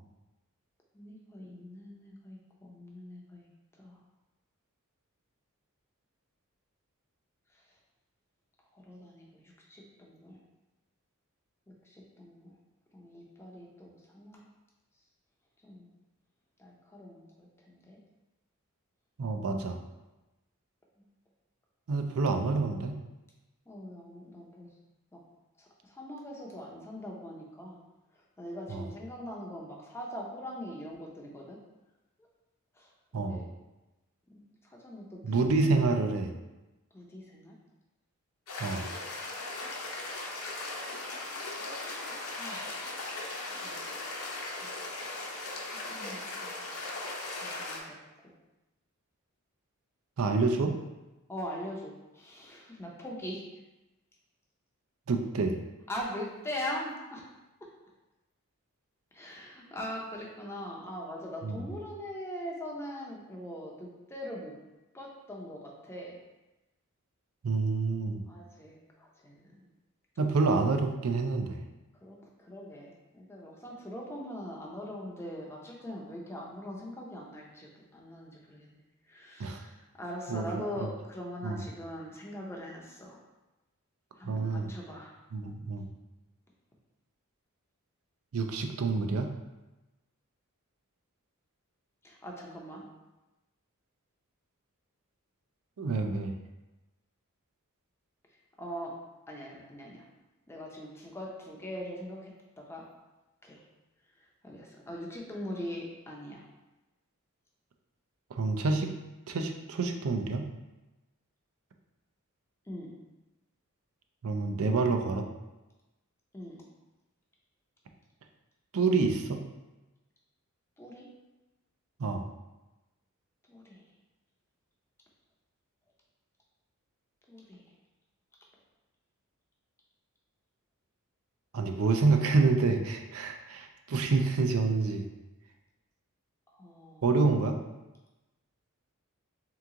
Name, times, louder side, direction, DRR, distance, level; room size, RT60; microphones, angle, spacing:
voice 1, 0.9-3.5 3.8-4.0 7.5-7.6 8.7-10.4 11.7-12.6 12.9-14.4 15.6-15.9 16.6-18.0 23.7-24.7 25.1-25.2 25.6-27.8 28.1-31.6 32.7-33.5 34.3-35.5 36.9-37.6 41.4-43.9 44.5-44.8 45.6-46.6 47.3-48.4 51.3-53.4 55.9-57.3 59.1-64.6 64.9-66.2 68.3-69.7 71.9-78.8 79.1-83.2 84.2-85.2 92.0-92.9 98.6-99.0 99.3-100.0 100.5-102.9 103.4-103.6 104.1-106.5 112.7-112.9 116.3-116.6 120.8-121.1 123.5-123.8 127.3-127.7 136.5-137.1, equal, 10° left, -2 dB, 0.6 m, -42 dB
voice 2, 19.2-19.8 21.9-23.0 28.7-28.8 33.1-33.4 35.2-36.4 38.6-38.9 50.2-50.7 55.1-55.6 61.4-61.6 67.4-68.2 70.2-71.6 79.4-79.6 80.3-80.6 81.4-81.6 84.2-84.7 85.3-85.9 88.3-89.3 95.8-96.3 108.3-108.9 109.3-110.5 114.2-115.3 118.7-119.4 122.0-122.2 131.5-135.1 137.0-137.6, right 3 dB, 75° right, 5 dB, 0.5 m, -28 dB
sound 1, 38.5-47.8, left 2 dB, 80° left, 0.8 m, -38 dB
3.5 x 3.0 x 3.7 m, 1.0 s
head